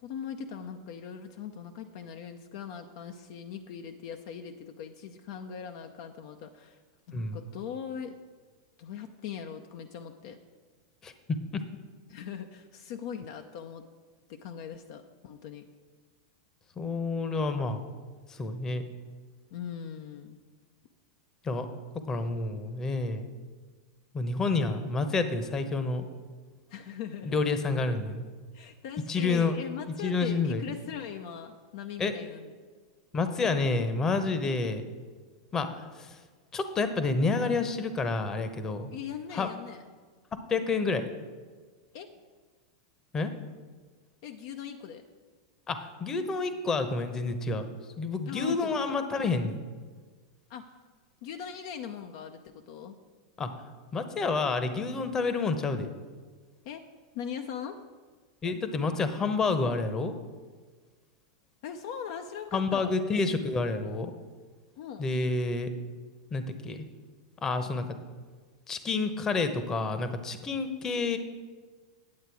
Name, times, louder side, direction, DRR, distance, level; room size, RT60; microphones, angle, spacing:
voice 1, 0.0-6.8 7.1-8.2 8.8-10.4 12.1-13.9 14.3-15.7 19.5-20.4 26.7-27.4 28.5-32.5 38.9-39.8 41.9-42.1 44.2-45.1 48.3-48.8 50.5-50.8 51.2-53.0 56.6-56.8 57.1-57.8 61.6-62.9 64.8-65.1, left 8 dB, 55° left, 5 dB, 0.6 m, -40 dB
voice 2, 16.8-17.9 18.3-18.8 21.4-21.7 22.0-23.3 24.1-26.1 27.2-28.3 29.1-29.5 30.0-30.6 32.0-32.1 33.1-34.8 35.5-36.2 36.5-38.9 39.3-39.5 40.5-41.0 43.1-43.3 45.7-47.7 48.0-49.6 53.4-53.5 53.9-55.9 58.4-60.1 62.5-64.1 65.0-65.7 66.3-66.8 67.4-67.9 68.7-71.2, left 3 dB, 25° left, 10 dB, 0.9 m, -29 dB
9.6 x 8.1 x 4.7 m, 1.5 s
hypercardioid pair, 100°, 2 cm